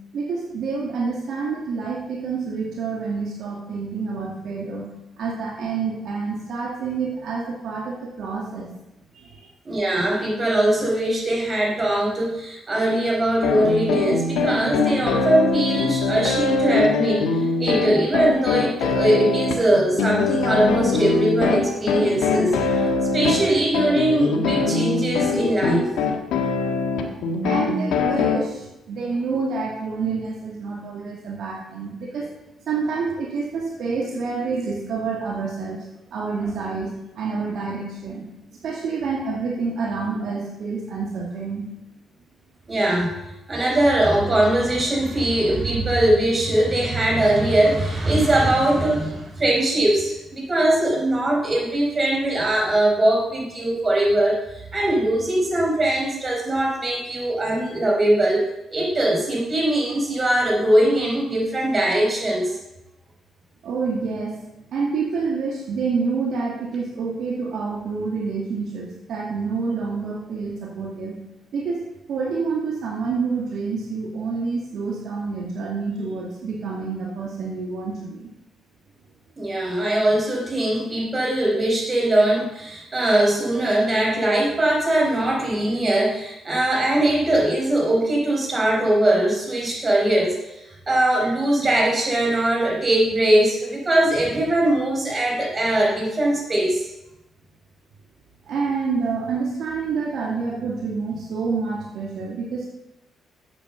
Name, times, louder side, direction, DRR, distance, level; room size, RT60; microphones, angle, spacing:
voice 1, 0.1-8.7 9.1-9.5 27.1-32.3 32.6-38.3 38.6-41.7 63.6-64.4 64.7-71.2 71.5-71.8 72.1-78.3 98.5-102.7, right 4 dB, 70° right, -2 dB, 2.2 m, -28 dB
voice 2, 9.6-22.8 23.1-25.9 42.7-43.1 43.5-62.5 79.4-96.8, right 1 dB, 30° right, -2 dB, 4.7 m, -21 dB
sound 1, 13.4-28.4, left 4 dB, 85° left, 1.5 m, -22 dB
8.4 x 8.2 x 6.9 m, 0.92 s
cardioid pair, 90°, 0 cm